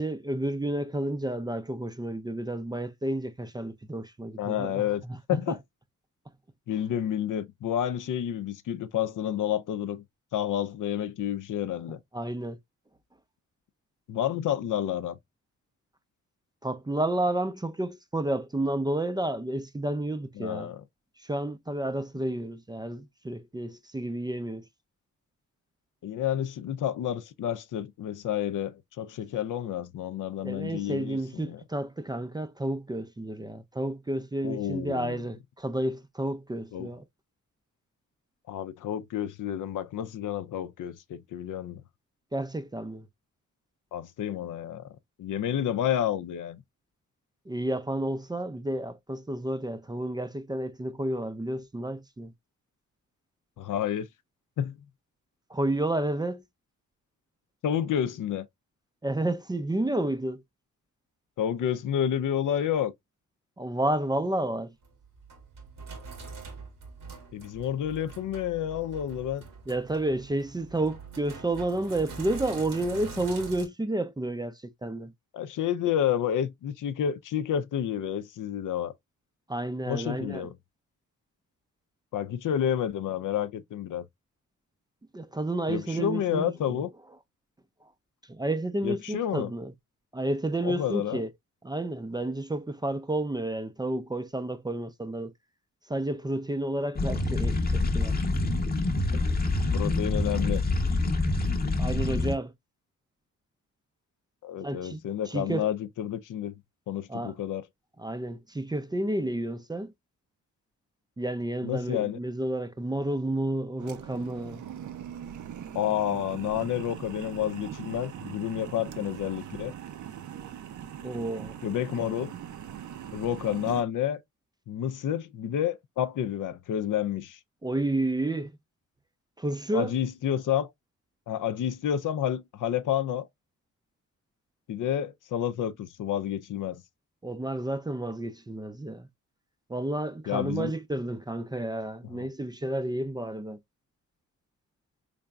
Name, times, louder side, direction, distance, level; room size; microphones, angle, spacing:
voice 1, 0.0-5.2 5.5-5.6 12.1-12.6 16.6-20.7 21.2-24.6 30.4-37.0 42.3-43.1 47.5-52.3 55.5-56.4 59.0-60.4 63.6-64.7 69.7-75.1 79.5-80.5 85.1-86.8 88.3-89.7 90.1-91.3 91.6-95.3 95.9-98.2 101.8-102.5 104.6-105.0 105.3-105.7 107.1-107.3 108.0-109.9 111.2-114.6 121.0-121.6 127.6-128.6 129.4-129.9 137.2-139.1 139.7-143.6, right 1 dB, 15° right, 0.4 m, -31 dB
voice 2, 4.4-5.0 5.3-5.6 6.7-10.0 10.3-12.0 14.1-15.2 20.4-20.8 26.0-31.6 34.4-35.2 36.7-36.9 38.5-41.8 43.9-44.8 45.2-46.6 53.6-54.1 54.6-54.8 57.6-58.5 61.4-62.9 67.3-69.4 75.3-78.9 79.9-80.6 82.1-84.0 85.7-86.9 88.8-89.5 90.6-91.2 99.7-100.6 104.4-106.5 106.9-107.6 111.6-112.2 115.7-119.7 121.6-122.3 123.1-124.2 124.7-127.4 129.7-130.7 131.3-133.3 134.7-136.8 140.3-140.7 142.1-142.3, left 10 dB, 70° left, 0.5 m, -30 dB
Sink (filling or washing), 64.8-73.7, right 4 dB, 85° right, 1.4 m, -44 dB
sound 1, 96.9-102.3, left 2 dB, 30° left, 0.9 m, -26 dB
sound 2, 113.8-123.8, right 9 dB, 65° right, 0.6 m, -41 dB
3.9 x 3.4 x 2.3 m
cardioid pair, 85°, 32 cm